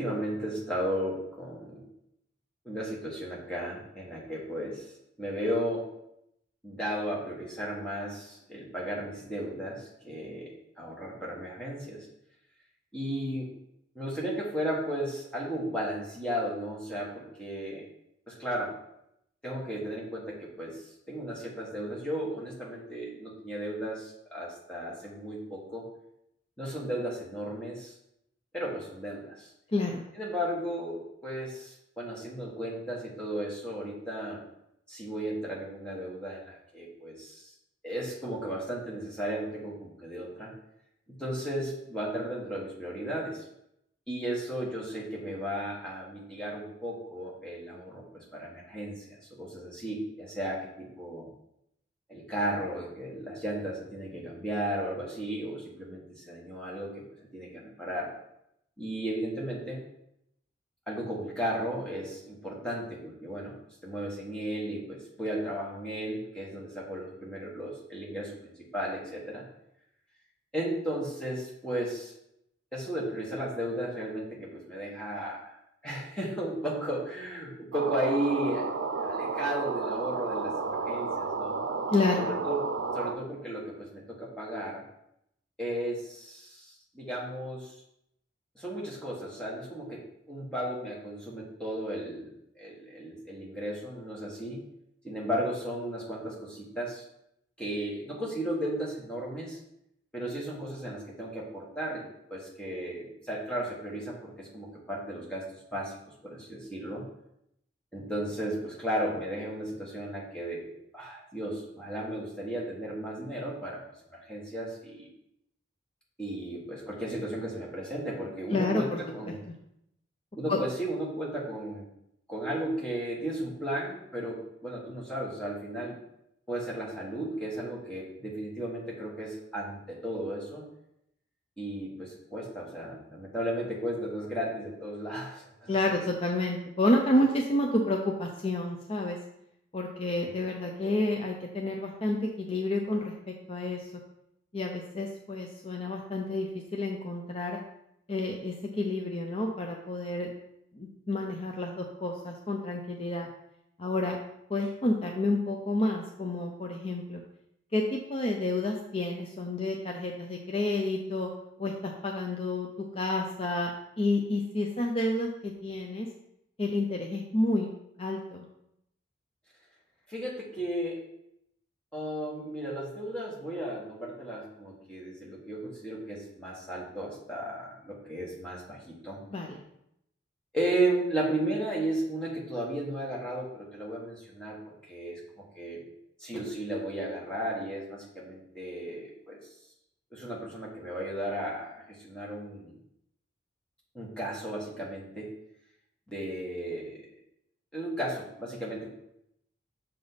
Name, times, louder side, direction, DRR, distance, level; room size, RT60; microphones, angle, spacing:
voice 1, 0.0-1.8 2.6-4.9 5.2-5.8 6.6-10.5 10.8-12.1 12.9-13.5 13.9-17.9 18.3-18.7 19.4-25.8 26.6-27.9 28.5-29.5 30.1-34.4 34.9-37.5 37.8-40.5 41.2-43.4 44.1-48.0 48.3-51.3 52.1-57.0 57.3-58.1 58.8-59.8 60.9-63.6 63.8-69.4 70.5-72.1 72.7-75.5 75.8-78.7 79.0-81.6 82.2-82.6 82.9-84.8 85.6-87.7 88.5-90.0 90.3-92.3 92.5-94.6 95.0-97.0 97.6-99.6 100.1-105.4 105.7-105.9 106.2-107.0 107.9-113.8 114.1-115.1 116.2-119.4 120.3-121.8 122.3-126.0 126.5-130.6 131.6-136.0 140.2-140.3 170.1-171.0 171.9-179.2 180.5-185.2 185.5-185.8 186.2-189.4 190.1-192.7 193.9-195.3 196.1-197.0 197.7-198.9, right 1 dB, 5° left, -5 dB, 1.6 m, -35 dB
voice 2, 29.7-30.0 81.9-82.3 118.5-119.0 119.3-119.5 120.5-120.6 135.7-139.2 139.7-143.9 144.5-147.6 148.1-150.3 150.7-153.3 153.8-154.2 154.5-157.2 157.7-161.3 161.6-162.7 162.9-163.7 164.0-166.1 166.6-167.7 168.0-168.4 179.3-179.6, left 2 dB, 30° left, 1 dB, 0.6 m, -30 dB
sound 1, 77.7-83.1, right 4 dB, 85° right, 0.5 m, -32 dB
6.9 x 5.1 x 4.0 m, 0.78 s
head